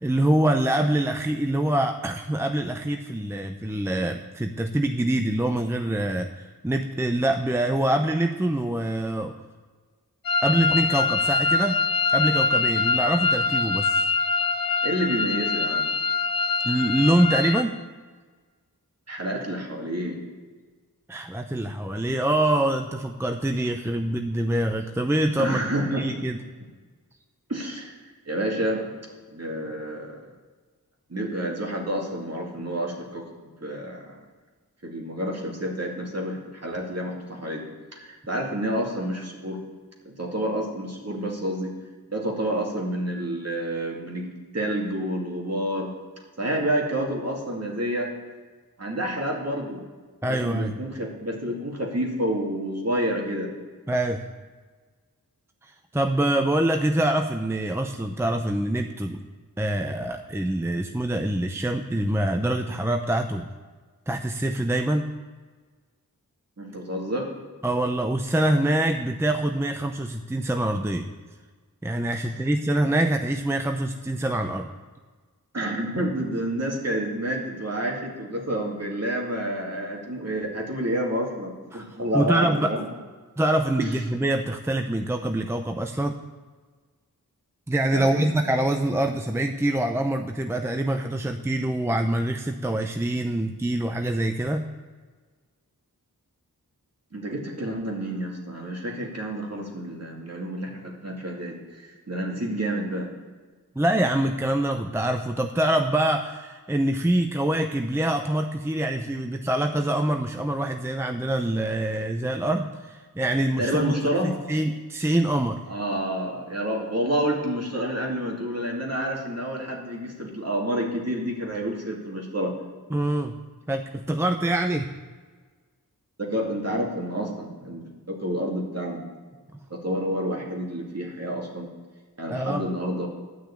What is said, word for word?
اللي هو اللي قبل الاخير، اللي هو قبل الاخير في ال في ال في الترتيب الجديد، اللي هو من غير آه، نبت لا ب- هو قبل نبتون وقبل اتنين كوكب، صح كده؟ قبل كوكبين اللي اعرفه ترتيبه بس. ايه اللي بيميزه يا عم؟ اللون تقريبا. الحلقات اللي حواليه. الحلقات اللي حواليه، اه انت فكرتني، يخرب بيت دماغك. طب ايه؟ طب ما تقول لي كده. يا باشا، آه، نبقى زحل ده اصلا معروف ان هو اشهر كوكب آه، في المجره الشمسيه بتاعتنا بسبب الحلقات اللي هي محطوطه حواليه دي. انت عارف ان هي اصلا مش صخور، تعتبر اصلا مش صخور بس قصدي، هي تعتبر اصلا من ال من التلج والغبار. صحيح بقى الكواكب اصلا النازيه عندها حلقات برضو، بس ايوه ايوه بتكون خف... بس بتكون خفيفه وصغيره كده. ايوه. طب آه، بقول لك ايه، تعرف ان اصلا تعرف ان نبتون آه ال- اسمه ده الشمس، درجة الحرارة بتاعته تحت الصفر دايما. انت بتهزر. اه والله، والسنة هناك بتاخد مية وخمسة وستين سنة أرضية. يعني عشان تعيش سنة هناك هتعيش مية وخمسة وستين سنة على الأرض. ده الناس كانت ماتت وعاشت وقسما بالله ما هتقوم هتقوم القيامة أصلا على وتعرف الأرض بقى، فاهم. تعرف إن الجاذبية بتختلف من كوكب لكوكب أصلا. يعني لو يعني وزنك على وزن الأرض سبعين كيلو، على القمر بتبقى تقريبا حداشر كيلو، وعلى المريخ ستة وعشرين كيلو، حاجة زي كده. أنت جبت الكلام ده منين يا اسطى؟ أنا مش فاكر الكلام ده خالص من ال- من العلوم اللي إحنا خدناها في إعدادي. ده أنا نسيت جامد بقى. لا يا عم، الكلام ده أنا كنت عارفه. طب تعرف بقى إن في كواكب ليها أقمار كتير، يعني في بيطلع لها كذا قمر، مش قمر واحد زينا عندنا ال- زي الأرض. يعني تقريبا المشتري بيطلع فيه المشتري. تسعين تسعين قمر. آه يا رب، والله قلت المشتري من قبل ما تقوله، لأن أنا عارف إن أول حد يجيب سيرة الأقمار الكتير دي كان هيقول سيرة المشتري. امم فاك- افتكرت يعني. ذكرت. أنت عارف إن أصلا إن في كوكب الأرض بتاعنا يعتبر هو الوحيد اللي فيه حياة أصلا، يعني لحد اه النهاردة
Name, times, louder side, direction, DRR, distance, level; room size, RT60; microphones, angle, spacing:
voice 1, 0.0-9.3 10.4-11.8 12.1-14.1 16.6-17.7 21.1-25.6 26.0-26.4 50.2-50.8 53.9-54.2 55.6-59.2 59.6-63.5 64.1-65.1 67.6-71.1 71.8-74.7 81.7-81.9 82.1-82.7 83.4-86.2 87.7-94.7 103.8-114.0 114.2-115.6 122.9-123.3 123.7-124.9 129.5-129.6 132.3-132.7, right 1 dB, 5° right, 5 dB, 0.6 m, -25 dB
sound 1, 10.3-17.6, left 4 dB, 65° left, 0.7 m, -24 dB
voice 2, 14.8-15.9 19.1-20.2 25.4-26.0 27.5-28.0 28.3-28.9 29.3-30.2 31.1-34.2 34.8-39.6 40.0-41.8 42.1-45.9 46.4-48.1 48.8-49.8 50.3-53.5 66.6-67.3 72.1-72.2 75.5-82.9 83.8-83.9 87.9-88.3 97.1-103.1 113.6-114.4 115.7-122.6 126.2-129.0 129.7-131.7 132.2-133.1, right 1 dB, 45° right, -1 dB, 2.4 m, -29 dB
11.5 x 6.2 x 8.4 m, 1.4 s
wide cardioid pair, 60°, 37 cm